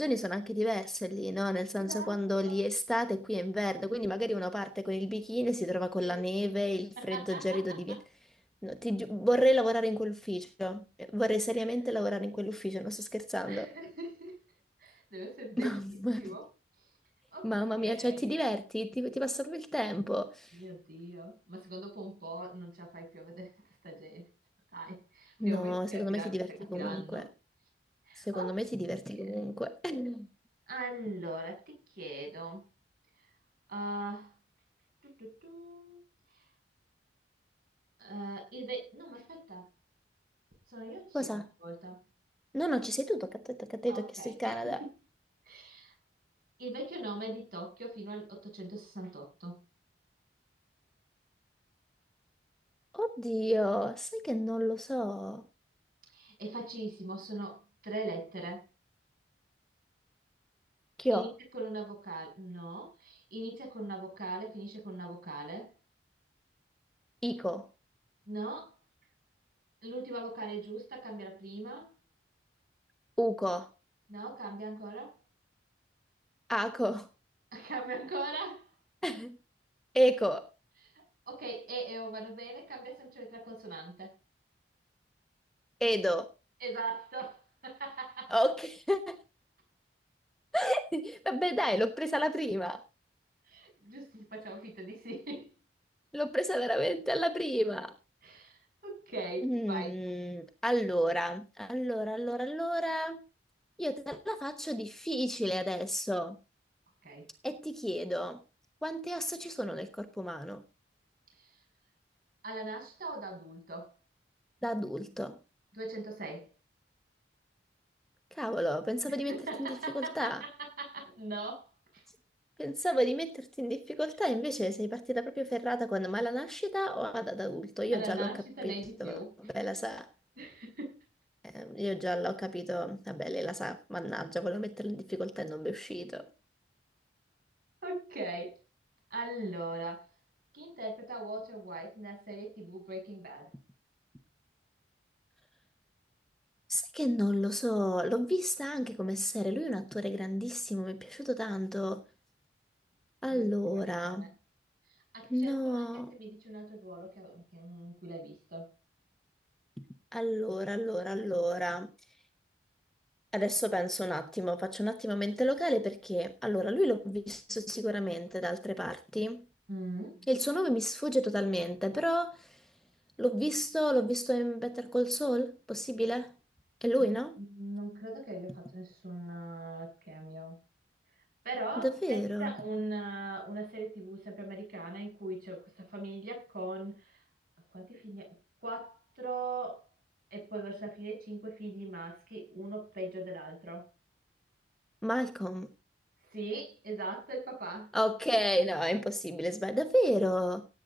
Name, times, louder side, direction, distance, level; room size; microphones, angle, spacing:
voice 1, 0.0-8.0 8.6-13.7 15.6-16.2 17.4-20.5 25.4-27.2 28.2-30.3 41.1-41.5 42.5-44.8 52.9-55.4 61.0-61.3 67.2-67.7 73.2-73.7 76.5-77.1 79.0-79.4 79.9-80.5 85.8-86.3 88.3-89.2 90.5-92.8 96.1-97.9 99.4-103.2 103.8-106.4 107.4-108.4 108.8-110.6 114.6-115.4 118.3-120.4 122.6-128.3 128.6-128.7 129.0-130.1 131.4-136.3 146.7-152.0 153.2-154.3 155.3-156.1 160.1-161.9 163.3-169.4 170.3-172.5 173.2-176.3 176.8-177.4 181.8-182.5 195.0-195.7 197.9-200.7, equal, 5° left, 1.0 m, -32 dB
voice 2, 1.7-2.1 2.4-2.5 6.0-6.2 7.0-7.6 12.1-12.3 13.0-13.1 13.5-14.4 14.8-16.5 17.3-17.5 17.8-18.4 20.5-23.5 23.8-24.3 24.7-27.3 28.1-28.5 29.1-29.3 30.7-32.6 33.7-34.3 35.0-36.0 38.0-39.7 40.7-42.0 43.9-44.9 45.5-45.9 46.6-49.6 56.1-58.6 61.1-61.3 61.5-65.7 68.3-68.8 69.8-71.9 74.1-75.2 77.5-78.7 80.9-84.2 86.6-88.3 93.5-95.5 98.2-99.9 107.0-107.3 111.4-111.5 112.4-113.9 115.7-116.5 119.1-121.7 121.9-122.0 127.9-129.3 130.4-131.0 131.6-131.7 137.8-138.6 139.1-140.1 140.5-143.5 153.3-154.3 155.1-158.7 169.7-170.3 177.0-180.6 181.4-187.2 187.7-188.4 188.6-189.8 190.3-193.9 196.2-197.9, right 2 dB, 55° right, 6.5 m, -41 dB
17.0 x 9.4 x 3.9 m
head